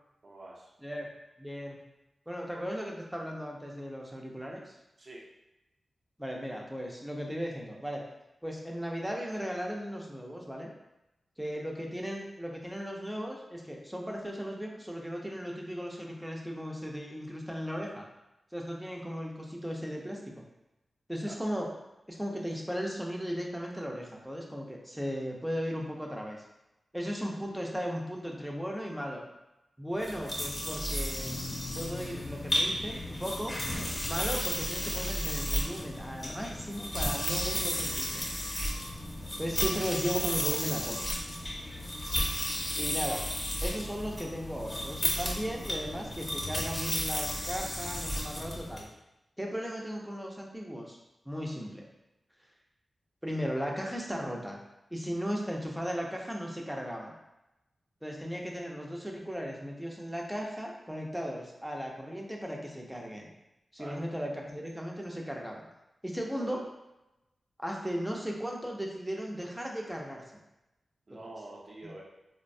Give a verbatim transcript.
¿Cómo vas? Bien, bien. Bueno, ¿te acuerdas lo que te estaba hablando antes de los auriculares? Sí. Vale, mira, pues lo que te iba diciendo, vale. Pues en Navidad a mí me regalaron unos nuevos, ¿vale? Que lo que tienen, lo que tienen los nuevos es que son parecidos a los viejos, solo que no tienen lo típico de los auriculares que como se te incrustan en la oreja. O sea, no tienen como el cosito ese de plástico. Entonces es Ah, como, es como que te dispara el sonido directamente a la oreja. Todo es como que se puede oír un poco a través. Eso es un punto, está en un punto entre bueno y malo. Bueno, pues porque puedo oír lo que me dicen un poco. Malo porque tienes que ponerle el volumen al máximo para no oír lo que me dicen. Entonces siempre los llevo con el volumen a tope. Y nada, esos son los que tengo ahora. Los están bien y además que se cargan bien las cajas, no se me ha roto tal. ¿Qué problema tengo con los antiguos? Muy simple. Primero, la caja está rota y si no está enchufada en la caja no se cargaban. Entonces tenía que tener los dos auriculares metidos en la caja, conectados a la corriente para que se carguen. Si los vale. meto a la caja directamente no se cargaban. Y segundo, hace no sé cuánto decidieron dejar de cargarse. Entonces, No, tío. eh.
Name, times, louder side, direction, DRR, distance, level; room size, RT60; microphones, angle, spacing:
voice 1, 0.2-0.7 5.0-5.3 21.3-21.4 63.8-64.0 66.3-66.6 71.1-72.0, right 2 dB, 60° right, -3 dB, 0.8 m, -46 dB
voice 2, 1.4-1.8 2.3-4.7 6.2-8.0 8.4-10.7 11.4-18.0 18.5-20.3 21.1-21.7 22.1-26.4 26.9-29.2 29.8-33.5 34.0-38.3 39.4-41.1 42.8-43.2 43.6-48.9 49.4-51.0 51.3-51.8 53.2-54.6 54.9-57.2 58.0-63.3 63.7-65.7 66.0-66.6 67.6-70.2, equal, 5° right, -1 dB, 0.7 m, -36 dB
sound 1, 30.0-48.8, left 1 dB, 35° left, 0.8 m, -33 dB
sound 2, 31.2-37.8, left 3 dB, 75° left, 0.6 m, -47 dB
3.8 x 2.2 x 2.6 m, 0.95 s
cardioid pair, 40°, 0 cm